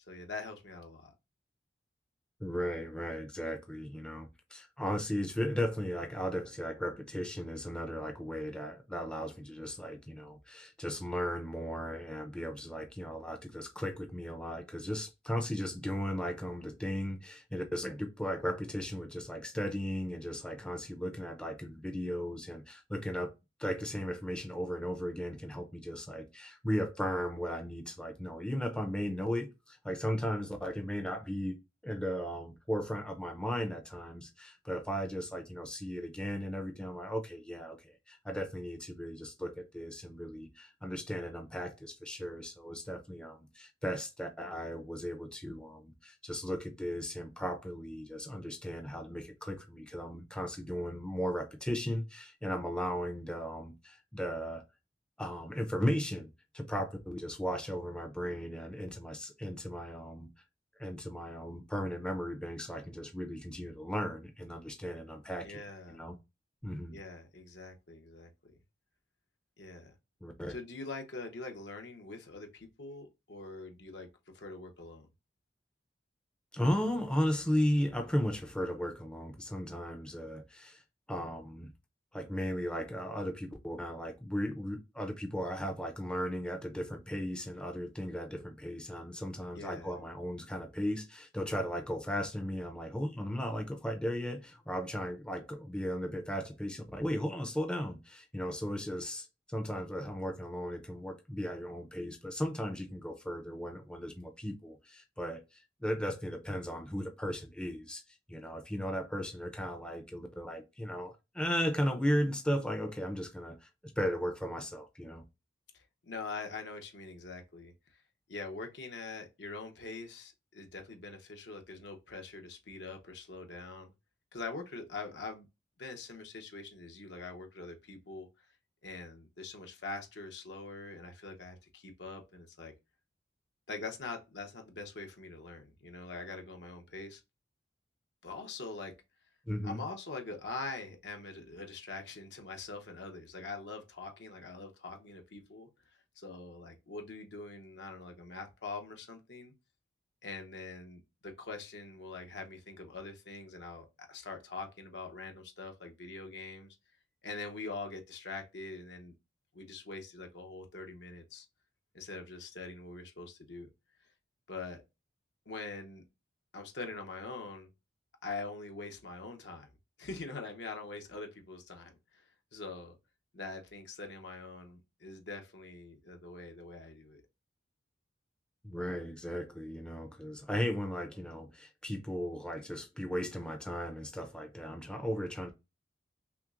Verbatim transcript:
So yeah, that helps me out a lot. Right, right, exactly. You know, honestly, it's ve- definitely like I'll definitely say like repetition is another like way that that allows me to just like you know just learn more and be able to like you know allow it to just click with me a lot because just constantly just doing like um the thing and if it's like do like repetition with just like studying and just like constantly looking at like videos and looking up like the same information over and over again can help me just like reaffirm what I need to like know even if I may know it like sometimes like it may not be in the um, forefront of my mind at times. But if I just like, you know, see it again and everything, I'm like, okay, yeah, okay. I definitely need to really just look at this and really understand and unpack this for sure. So it's definitely um best that I was able to um just look at this and properly just understand how to make it click for me because I'm constantly doing more repetition and I'm allowing the um the um, information to properly just wash over my brain and into my s- into my um into my um permanent memory bank so I can just really continue to learn and understand and unpack it, you Yeah. know? Mhm. Yeah, exactly, exactly. Yeah. Right. So do you like uh do you like learning with other people or do you like prefer to work alone? Um, honestly, I pretty much prefer to work alone because sometimes uh um like mainly like uh, other people kind of like we, we other people are have like learning at a different pace and other things at a different pace and sometimes I go at Yeah. my own kind of pace they'll try to like go faster than me and I'm like hold on I'm not like quite there yet or I'm trying to like go- be a little bit faster pace I'm like wait hold on slow down you know so it's just sometimes when I'm working alone it can work be at your own pace but sometimes you can go further when when there's more people but that definitely depends on who the person is you know, if you know that person, they're kind of like a little bit like, you know, uh, kind of weird and stuff. Like, okay, I'm just gonna. It's better to work for myself, you know. No, I I know what you mean exactly. Yeah, working at your own pace is definitely beneficial. Like there's no pressure to speed up or slow down. Cause I worked with I've I've been in similar situations as you. Like I worked with other people and they're so much faster or slower and I feel like I have to keep up and it's like like that's not that's not the best way for me to learn, you know? Like I gotta go at my own pace. But also like I'm Hmm. also like a I am a, a distraction to myself and others. Like I love talking, like I love talking to people. So like we'll do doing, I don't know, like a math problem or something. And then the question will like have me think of other things and I'll a- start talking about random stuff like video games. And then we all get distracted and then we just wasted like a whole thirty minutes instead of just studying what we were supposed to do. But when I'm studying on my own, I only waste my own time. You know what I mean? I don't waste other people's time. So that I think studying on my own is definitely uh, the way the way I do it. Right, exactly. You know, because I hate when like you know people like just be wasting my time and stuff like that. I'm trying over trying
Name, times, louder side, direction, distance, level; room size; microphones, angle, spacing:
voice 1, 0.1-1.1 65.4-66.0 66.9-68.5 69.6-69.9 70.5-74.1 74.3-75.1 89.5-90.0 115.7-117.7 118.3-123.9 124.3-125.5 125.8-128.3 128.8-132.7 133.7-137.2 138.2-138.9 139.6-145.7 146.2-149.5 150.2-156.8 157.2-159.1 159.5-161.5 161.9-163.7 164.5-164.8 165.5-166.0 166.5-167.7 168.2-169.7 170.0-172.2 172.5-172.9 173.3-177.2, left 3 dB, 75° left, 0.9 m, -44 dB
voice 2, 2.4-23.3 23.6-54.6 55.2-60.3 60.8-66.1 66.6-67.0 70.2-70.5 76.5-80.8 81.1-81.7 82.1-105.4 105.8-108.0 108.3-113.7 114.0-115.2 139.5-139.8 178.6-185.5, equal, 5° left, 0.5 m, -36 dB
5.7 x 2.0 x 2.4 m
head